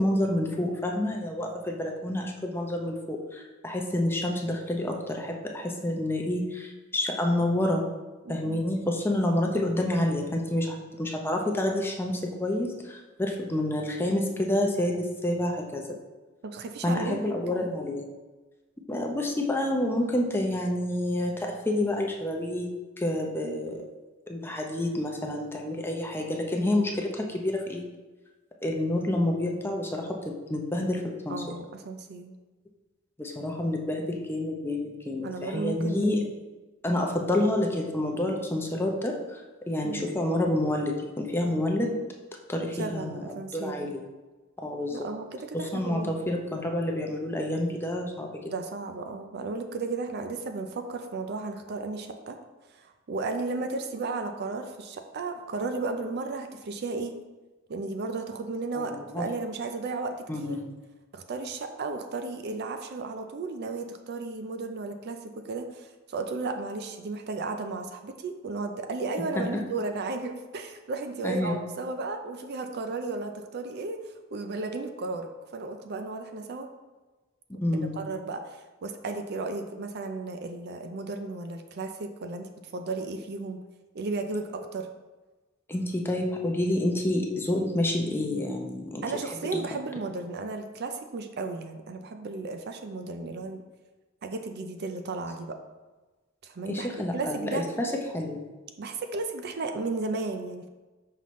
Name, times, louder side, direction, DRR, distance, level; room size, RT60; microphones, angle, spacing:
voice 1, 0.0-7.8 8.3-15.8 16.8-18.1 18.9-22.7 23.0-23.8 24.3-27.9 28.6-31.4 33.2-36.5 36.8-39.4 39.7-42.0 42.5-44.0 44.6-45.0 45.5-48.3 58.7-59.2 60.3-60.6 69.4-69.6 71.2-71.6 77.6-78.0 85.7-89.0 89.5-89.6 96.7-98.4, left 1 dB, 10° left, 1 dB, 0.6 m, -28 dB
voice 2, 8.3-8.6 16.4-17.2 23.4-23.7 31.3-32.4 35.2-36.2 39.8-40.0 42.6-43.9 44.9-46.1 48.4-52.4 52.8-57.2 57.7-60.5 61.1-74.0 74.3-76.7 78.0-83.6 83.9-84.9 89.0-93.6 94.2-95.6 96.4-97.7 98.8-100.7, right 3 dB, 50° right, 6 dB, 0.5 m, -34 dB
5.7 x 5.6 x 3.1 m, 1.2 s
head